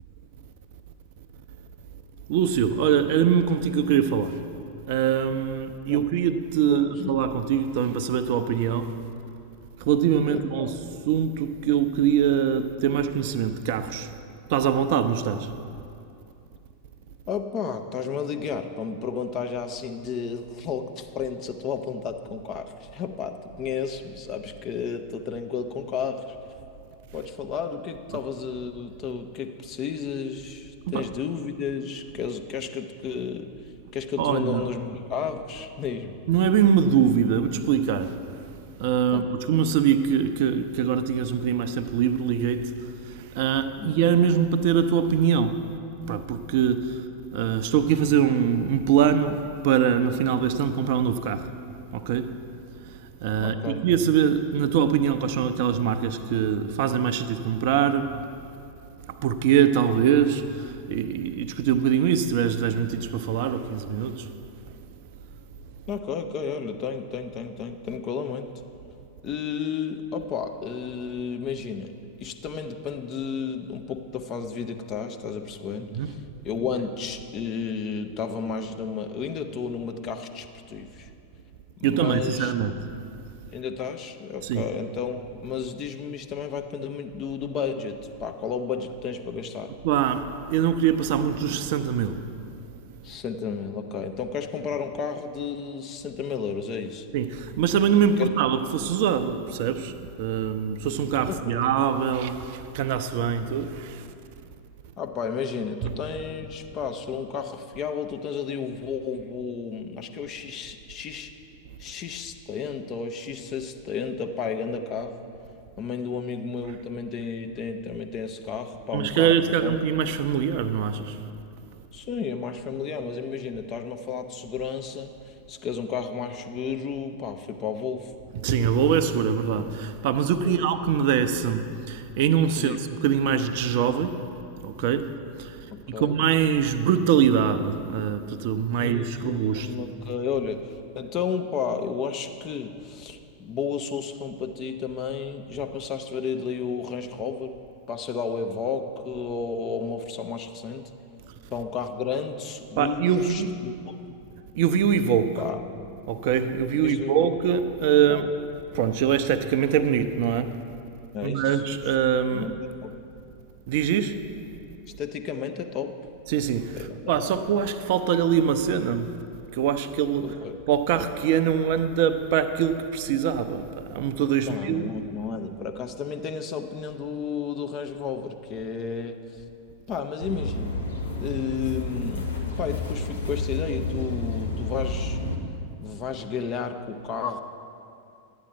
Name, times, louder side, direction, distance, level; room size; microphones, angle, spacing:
voice 1, 2.3-4.4 4.9-9.1 9.8-10.7 11.1-14.1 14.5-15.5 30.9-31.0 34.2-34.6 36.3-38.1 38.8-45.7 46.1-47.1 47.3-51.5 51.9-52.4 53.2-58.1 59.1-64.3 75.9-76.1 81.8-82.8 84.4-84.6 89.8-92.3 97.1-104.1 105.8-105.9 118.9-121.2 128.4-132.8 133.0-134.3 134.6-135.1 135.4-135.6 136.0-139.7 152.8-153.6 154.5-155.4 156.1-158.3 158.7-160.6 161.2-162.5 163.7-164.2 166.3-166.8 167.1-169.1 169.5-170.3 170.7-174.9, right 8 dB, 50° right, 0.5 m, -23 dB
voice 2, 6.6-7.2 10.3-10.8 17.3-26.4 27.1-33.5 33.9-36.2 39.1-39.3 43.8-43.9 53.4-53.9 65.9-68.5 69.2-71.9 72.2-81.1 81.8-82.5 83.5-89.8 93.0-97.1 98.2-98.3 101.3-101.7 105.0-111.3 111.8-115.2 115.8-119.8 121.9-128.1 130.4-130.6 132.6-132.8 135.7-136.2 138.8-147.5 147.9-150.8 151.5-153.9 155.4-155.6 156.7-157.3 158.1-158.3 161.1-161.6 162.3-163.0 165.0-166.0 166.7-166.9 167.2-167.3 170.2-170.6 174.4-179.4 179.9-180.8 181.2-182.3 182.6-185.2 185.8-187.4, left 6 dB, 35° left, 0.6 m, -32 dB
sound 1, 180.2-185.4, left 2 dB, 75° left, 1.1 m, -30 dB
11.5 x 8.7 x 4.5 m
figure-of-eight pair, 90°, 0 cm